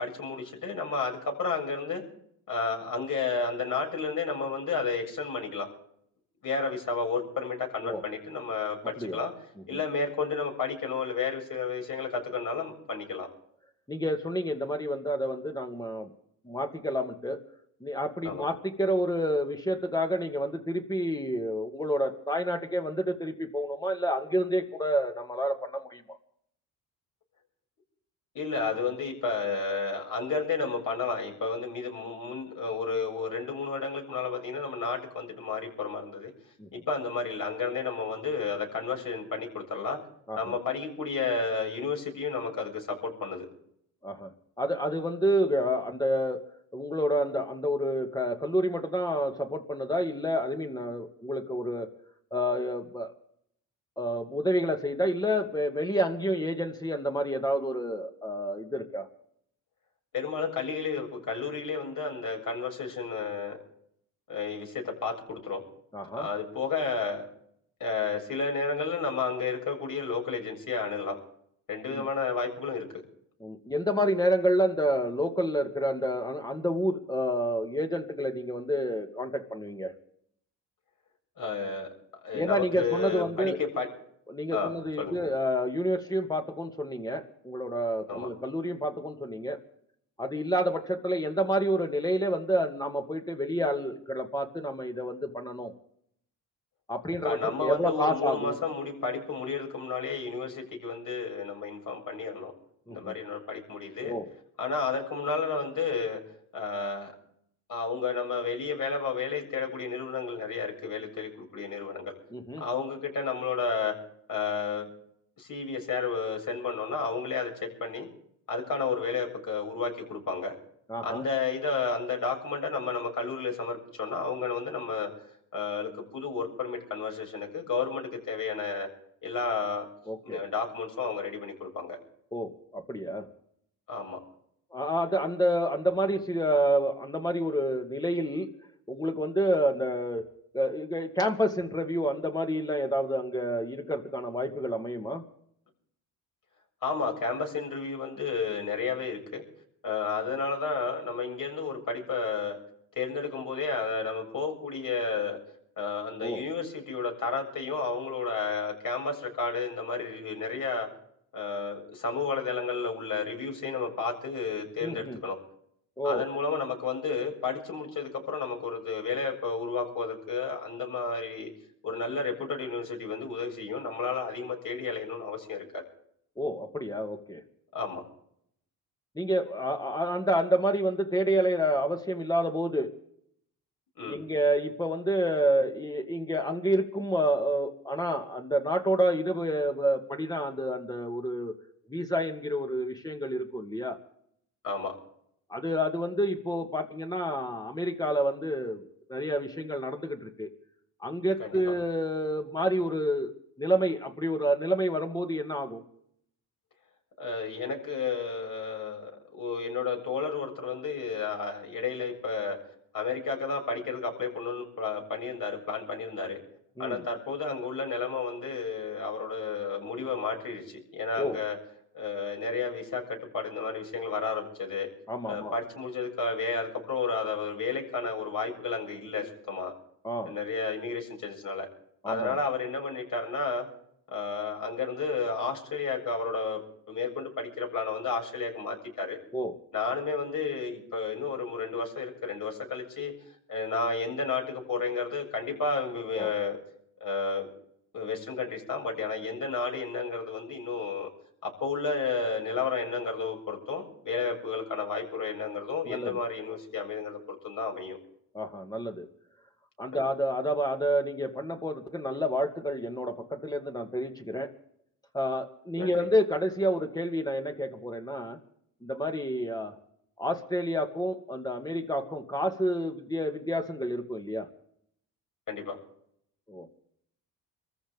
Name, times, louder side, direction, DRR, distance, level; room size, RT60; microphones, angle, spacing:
voice 1, 0.0-2.0 2.5-5.7 6.4-9.3 9.7-13.3 18.2-18.4 28.3-36.3 36.7-40.0 40.4-43.5 60.1-63.6 64.3-65.6 66.2-67.3 67.8-71.2 71.7-72.9 81.4-81.9 82.2-83.9 84.5-84.7 85.0-85.2 88.1-88.3 97.2-102.5 102.9-104.2 104.6-106.2 106.5-107.1 107.7-112.1 112.6-114.0 114.3-114.9 115.4-118.1 118.5-120.6 121.0-125.1 125.5-128.9 129.2-129.9 130.2-132.0 133.9-134.2 146.8-149.4 149.8-152.6 153.0-155.4 155.8-160.9 161.3-165.4 166.0-171.5 171.8-175.8 177.7-178.0 184.0-184.2 194.6-195.0 201.4-201.7 207.2-212.6 212.9-216.4 216.8-221.6 221.9-224.9 225.3-229.7 230.2-231.7 232.1-233.7 234.1-236.6 236.9-239.2 239.7-243.1 243.5-246.6 247.0-247.5 247.9-251.1 251.4-258.0 259.9-260.1 265.8-266.1 275.5-275.8, left 5 dB, 55° left, 1 dB, 7.1 m, -32 dB
voice 2, 8.8-9.2 9.7-9.8 13.9-16.1 16.4-17.4 17.8-26.0 36.6-36.7 40.3-40.5 44.0-44.3 44.6-46.4 46.7-51.9 52.3-53.1 54.0-59.1 65.9-66.3 71.9-72.0 73.4-79.9 82.3-83.6 84.3-89.6 90.2-95.7 96.9-98.6 102.9-103.1 104.0-104.3 112.3-112.7 120.9-121.2 130.1-130.4 132.3-133.3 134.7-138.5 138.9-140.3 140.5-145.2 156.2-156.4 164.8-165.2 166.0-166.2 176.4-177.4 179.2-182.9 184.0-191.5 191.9-194.0 195.5-200.5 201.0-203.3 203.6-205.8 216.8-217.0 221.2-221.4 225.1-225.5 230.0-230.4 232.0-232.4 239.3-239.6 246.2-246.3 255.9-256.2 258.3-259.1 259.8-264.5 265.1-268.4 268.8-269.7 270.2-274.5 276.5-276.7, equal, 10° left, 4 dB, 2.2 m, -29 dB
26.0 x 14.5 x 3.7 m, 0.68 s
cardioid pair, 95°, 39 cm